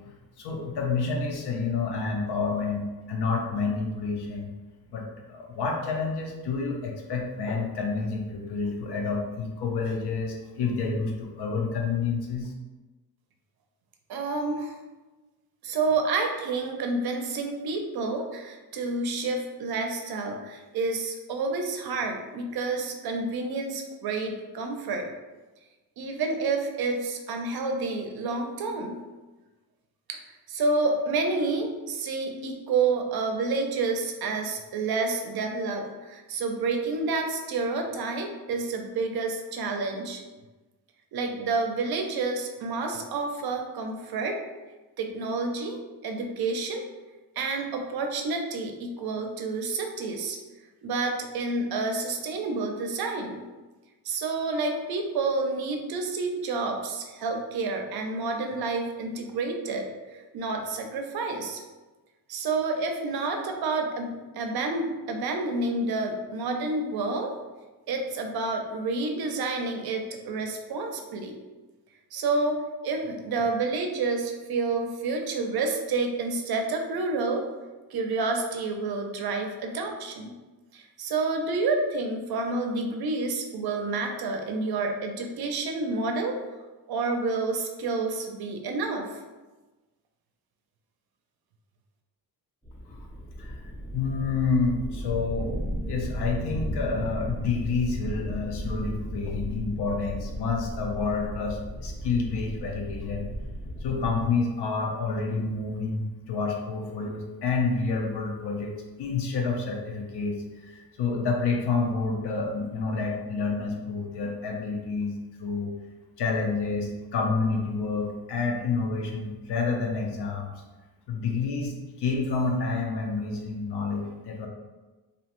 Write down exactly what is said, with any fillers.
So the mission is, uh, you know, empowerment and not manipulation. But uh, what challenges do you expect when convincing people to adopt eco villages if they're used to urban conveniences? Um, so I think convincing people to shift lifestyle is always hard because convenience creates comfort, even if it's unhealthy long term. So many see eco uh, villages as less developed. So breaking that stereotype is the biggest challenge. Like the villages must offer comfort, technology, education, and opportunity equal to cities, but in a sustainable design. So, like people need to see jobs, healthcare, and modern life integrated, not sacrificed. So, if not about ab- aban- abandoning the modern world, it's about redesigning it responsibly. So, if the villages feel futuristic instead of rural, curiosity will drive adoption. So, do you think formal degrees will matter in your education model or will skills be enough? Hmm, so yes, I think uh, degrees will uh, slowly fade in importance once the world trusts skill-based validation. So companies are already moving towards portfolios and real-world projects instead of certificates. So the platform would, uh, you know, let learners prove their abilities through challenges, community work, and innovation rather than exams. So degrees came from a time when measuring knowledge that was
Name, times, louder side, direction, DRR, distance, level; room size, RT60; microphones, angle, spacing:
voice 1, 0.4-4.5 4.9-12.5 92.9-93.0 93.4-93.6 93.9-103.3 103.8-110.4 110.6-115.7 116.2-120.6 121.1-121.7 122.0-124.5, left 4 dB, 85° left, 1 dB, 0.6 m, -29 dB
voice 2, 14.1-14.7 15.6-25.1 26.0-28.9 30.1-30.2 30.5-40.2 41.1-44.4 45.0-46.8 47.4-50.4 50.8-53.4 54.0-61.6 62.3-67.3 67.9-71.4 72.1-77.4 77.9-80.3 80.7-86.4 86.9-89.2, right 3 dB, 65° right, 3 dB, 0.5 m, -29 dB
sound 1, 92.6-104.2, equal, 5° left, 0.4 m, -35 dB
2.7 x 2.0 x 2.9 m, 1.2 s
wide cardioid pair, 140°, 40 cm